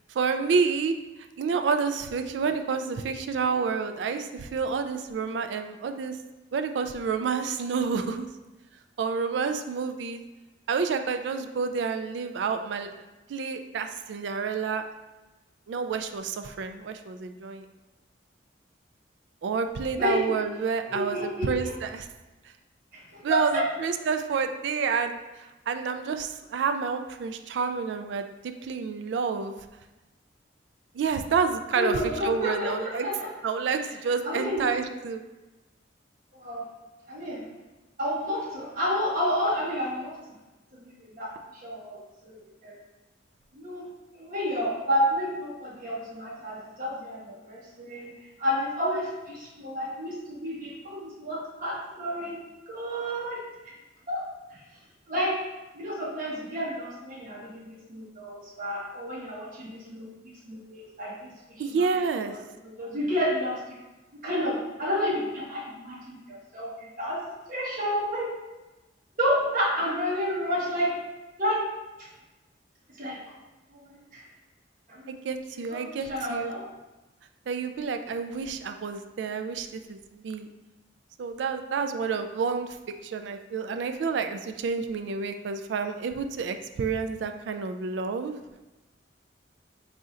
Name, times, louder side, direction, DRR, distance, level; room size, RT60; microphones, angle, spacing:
voice 1, 0.1-1.0 1.4-6.2 6.5-8.3 9.0-10.2 10.7-12.9 13.3-14.9 15.7-17.7 19.4-22.1 23.2-25.2 25.7-29.6 30.9-33.1 33.4-35.2 61.6-62.3 75.1-76.5 77.5-80.5 81.2-82.7 83.0-88.3, right 5 dB, 75° right, 8 dB, 0.3 m, -29 dB
voice 2, 20.9-21.5 22.9-23.0 23.3-23.6 31.7-33.3 34.2-34.6 36.3-36.6 37.1-37.4 38.0-40.1 40.7-41.3 41.6-42.0 42.2-42.7 43.6-43.8 44.1-48.1 48.4-52.4 52.7-53.4 54.1-54.2 55.1-55.3 55.7-61.3 61.7-61.8 62.8-63.6 64.2-67.2 67.5-68.3 69.2-71.0 71.4-71.6 73.0-73.2 73.7-74.2 74.9-75.1 75.7-75.8 76.1-76.6, equal, 50° right, -6 dB, 1.2 m, -30 dB
4.1 x 3.7 x 2.5 m, 1.1 s
head